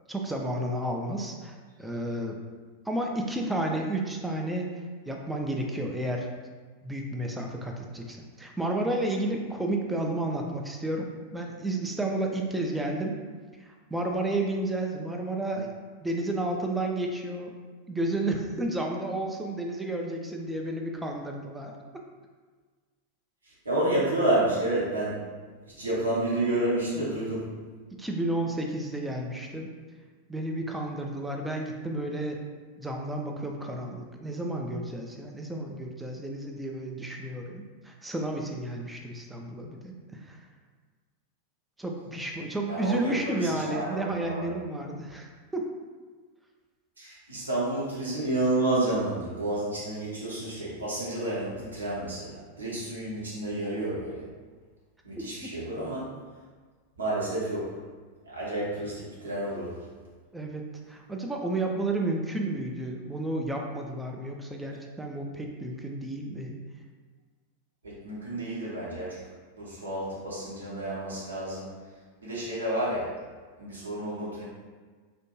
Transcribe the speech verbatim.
çok zamanını almaz. Ee, ama iki tane, üç tane yapman gerekiyor eğer büyük bir mesafe kat edeceksin. Marmara ile ilgili komik bir anımı anlatmak istiyorum. Ben İstanbul'a ilk kez geldim. Marmara'ya bineceğiz. Marmara denizin altından geçiyor. Gözün camda olsun, denizi göreceksin diye beni bir kandırdılar. Ya onu yapıyorlarmış, evet, ben hiç yapan birini görmemiştim de duydum. iki bin on sekizde gelmiştim. Beni bir kandırdılar. Ben gittim öyle camdan bakıyorum, karanlık. Ne zaman göreceğiz ya? Ne zaman göreceğiz denizi diye böyle düşünüyorum. Sınav için gelmiştim İstanbul'a bir de. Çok pişman, çok Ya o üzülmüştüm hayırlısı yani. Ne ya. hayallerim vardı. İstanbul'un turizmi inanılmaz canlandı. Boğazın içinden geçiyorsun, şey basınca dayanıklı tren mesela. Direkt suyun içinden yarıyor böyle. Müthiş bir şey olur ama maalesef yok. Acayip turistik bir tren olur. Evet. Acaba onu yapmaları mümkün müydü? Onu yapmadılar mı? Yoksa gerçekten bu pek mümkün değil mi? Pek mümkün değildir bence ya, çünkü bu su altı basıncına dayanması lazım. Bir de şey de var ya, bir sorun olduğunu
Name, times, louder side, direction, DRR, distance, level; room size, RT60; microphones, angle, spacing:
voice 1, 0.1-2.4 2.9-4.7 5.1-6.3 6.8-11.1 11.3-13.1 13.6-15.7 16.0-17.5 17.9-21.7 28.0-29.7 30.3-32.4 32.8-40.4 41.8-45.7 55.2-55.5 60.3-60.6 60.9-66.6, right 1 dB, 5° right, 1 dB, 0.3 m, -31 dB
voice 2, 23.4-25.2 25.7-27.6 42.7-44.6 47.0-54.3 55.0-56.2 57.0-57.8 58.2-59.9 67.8-69.2 69.6-71.8 72.2-73.1 73.6-74.4, right 1 dB, 75° right, -7 dB, 0.9 m, -30 dB
2.5 x 2.1 x 3.0 m, 1.4 s
figure-of-eight pair, 90°, 0 cm